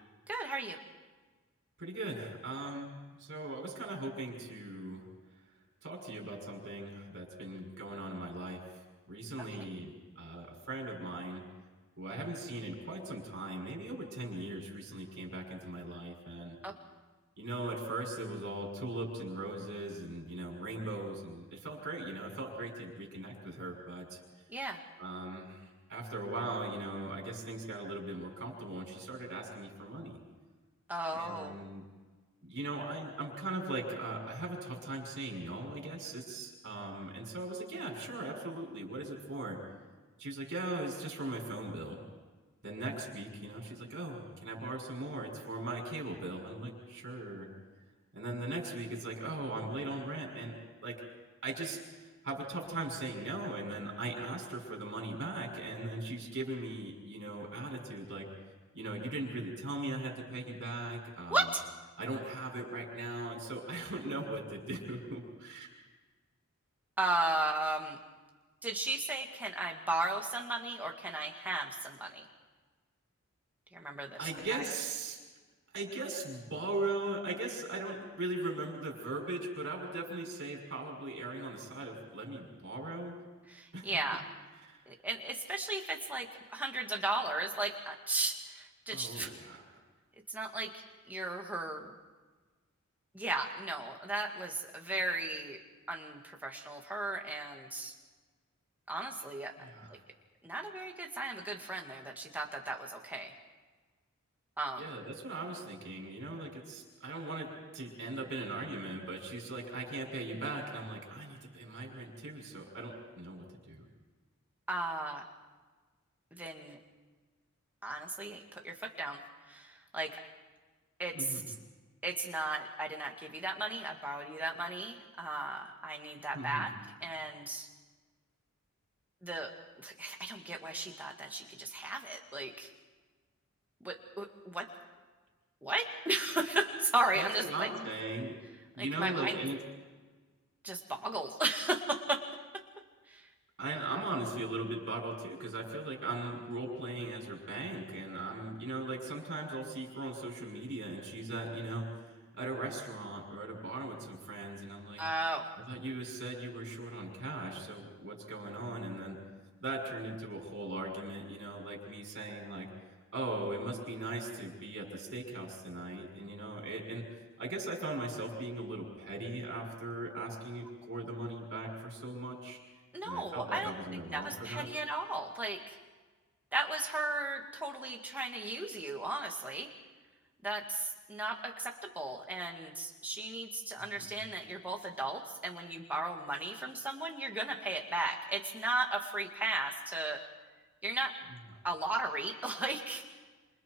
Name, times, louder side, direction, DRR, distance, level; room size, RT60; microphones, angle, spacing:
voice 1, 0.3-0.8 16.6-16.7 24.5-24.8 30.9-31.5 61.3-61.6 67.0-68.0 68.6-72.3 73.7-74.6 83.5-84.2 84.9-89.3 90.3-90.7 91.1-91.9 93.1-95.6 95.9-97.9 98.9-99.5 99.9-100.0 100.4-103.3 104.6-104.8 114.7-115.2 116.3-116.8 117.8-120.2 121.0-121.5 122.0-126.7 127.0-127.7 129.2-129.5 129.8-132.7 133.8-134.7 135.6-137.7 138.8-139.4 140.6-142.2 143.1-143.3 155.0-155.4 172.9-175.8 176.5-179.7 180.4-190.2 190.8-191.1 191.6-193.0, right 2 dB, 10° right, 1 dB, 2.2 m, -35 dB
voice 2, 1.8-5.0 5.8-8.6 9.1-11.4 12.0-16.6 17.4-24.2 25.0-25.6 25.9-30.2 31.1-31.8 32.4-39.6 40.2-42.0 42.6-47.5 48.1-51.0 51.4-58.3 58.7-61.5 62.0-65.7 74.2-75.2 75.7-83.2 83.7-83.9 84.7-84.8 88.9-89.6 99.6-99.9 104.8-113.8 121.1-121.4 126.3-126.7 137.1-138.4 138.7-139.6 143.6-155.0 155.7-159.2 159.6-162.7 163.1-167.0 167.4-172.6 173.0-174.7 184.0-184.1, right 2 dB, 60° right, 0 dB, 6.7 m, -39 dB
28.0 x 27.5 x 4.7 m, 1.3 s
head